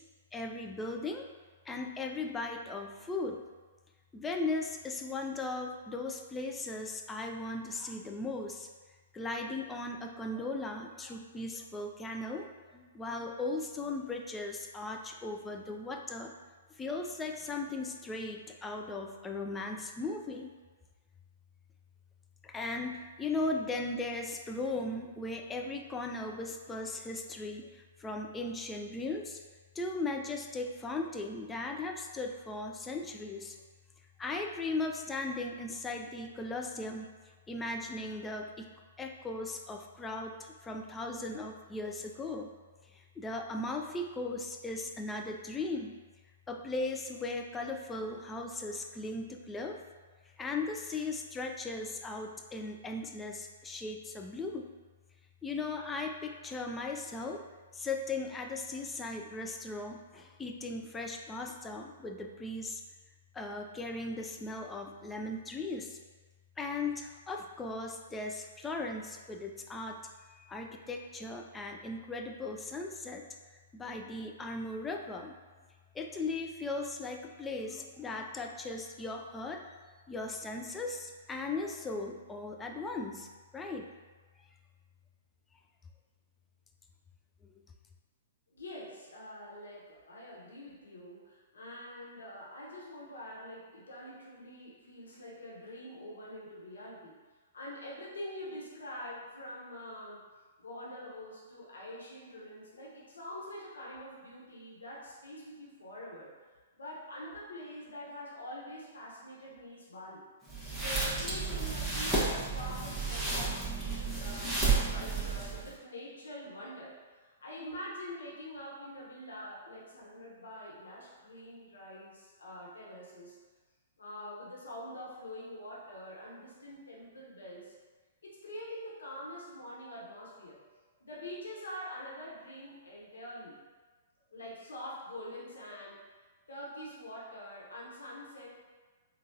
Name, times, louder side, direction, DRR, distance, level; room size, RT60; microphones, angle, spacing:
voice 1, 0.3-1.3 1.7-3.4 4.1-8.7 9.1-12.5 12.7-16.3 16.7-20.5 22.4-29.4 29.8-33.6 34.2-37.1 37.5-38.7 39.0-42.5 42.8-45.9 46.5-49.8 50.4-54.7 55.4-57.4 57.7-62.8 63.3-66.0 66.6-70.0 70.3-73.3 73.7-75.3 75.9-79.6 80.1-83.9 87.4-87.6, left 2 dB, 15° left, 3 dB, 0.3 m, -37 dB
voice 2, 88.5-97.2 97.5-100.2 100.6-106.3 106.7-110.3 110.8-123.4 124.0-127.7 128.2-130.6 131.0-133.6 134.3-136.0 136.5-138.5, equal, 80° left, -5 dB, 1.0 m, -45 dB
sound 1, 110.5-115.7, right 3 dB, 10° right, 1.0 m, -32 dB
3.7 x 2.3 x 2.7 m, 1.4 s
hypercardioid pair, 125°, 0 cm